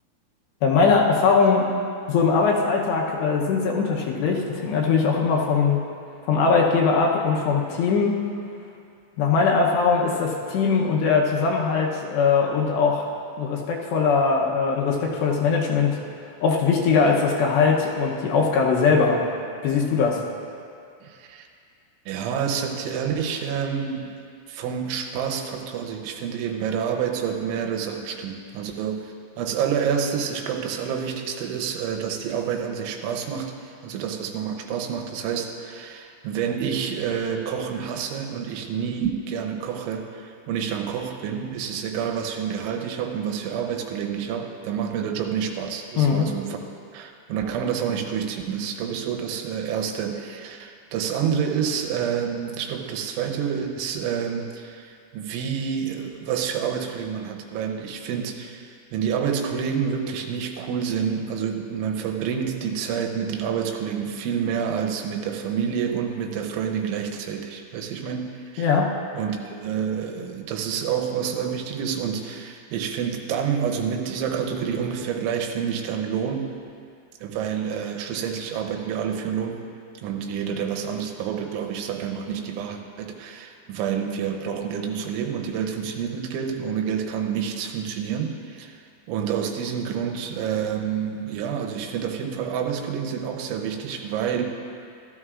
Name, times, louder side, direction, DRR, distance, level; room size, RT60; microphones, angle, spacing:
voice 1, 0.6-1.7 2.1-5.8 6.3-8.2 9.2-13.1 13.4-16.0 16.4-19.2 19.6-20.2 46.0-46.3 68.6-68.9, left 5 dB, 75° left, -1 dB, 2.8 m, -21 dB
voice 2, 21.0-21.5 22.1-24.1 24.5-33.5 33.8-46.6 46.9-68.7 69.1-76.6 77.2-79.6 80.0-88.8 89.1-94.4, right 7 dB, 85° right, 3 dB, 3.2 m, -28 dB
15.5 x 13.0 x 2.4 m, 2.4 s
omnidirectional pair, 5.4 m